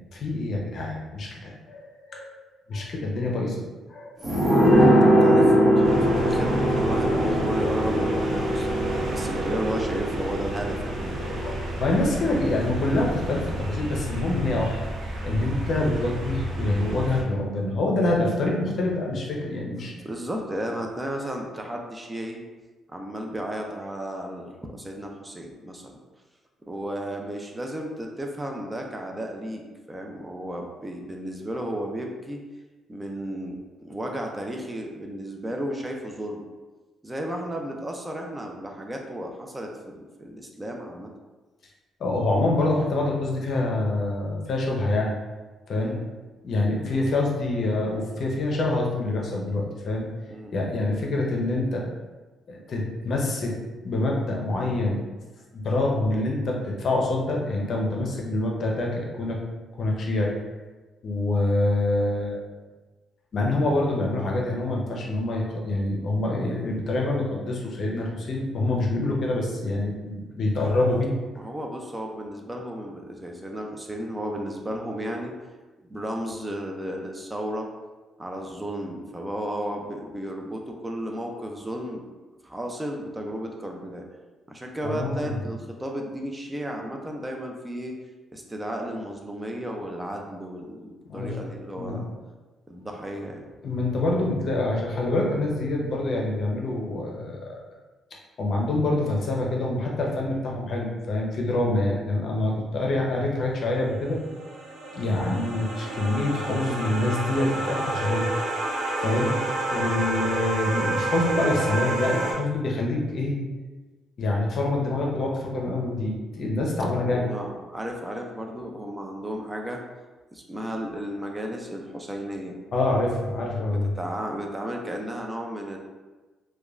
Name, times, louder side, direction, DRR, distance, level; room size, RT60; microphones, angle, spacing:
voice 1, 0.1-2.3 2.7-4.4 11.4-14.7 15.2-19.9 42.0-45.1 45.7-46.0 46.4-50.1 50.5-51.8 52.5-53.6 53.8-55.0 55.5-59.4 59.8-60.3 61.0-62.4 63.3-71.1 84.8-85.4 91.1-91.3 91.8-92.0 93.6-97.6 98.4-104.2 104.9-108.3 109.0-109.4 109.7-113.4 114.2-117.3 122.7-123.9, left 2 dB, 55° left, -1 dB, 0.6 m, -26 dB
sound 1, 4.2-13.5 13.8-13.9, equal, 40° right, 1.0 m, -22 dB
voice 2, 5.2-8.7 9.0-11.1 20.0-22.4 22.9-26.0 26.7-29.6 29.9-32.4 32.9-36.4 37.0-41.1 45.8-46.0 50.3-50.6 71.3-75.3 75.8-77.7 78.2-82.1 82.4-84.0 84.5-87.9 88.3-92.1 92.7-93.4 100.8-100.9 101.9-102.1 109.0-109.4 117.1-119.8 120.3-122.6 123.6-125.8, equal, 15° right, 1 dB, 0.4 m, -33 dB
sound 2, 5.8-17.2, right 1 dB, 65° right, 0.7 m, -33 dB
sound 3, 103.9-112.3, right 2 dB, 90° right, 1.1 m, -29 dB
3.0 x 2.2 x 2.4 m, 1.2 s
cardioid pair, 90°, 0 cm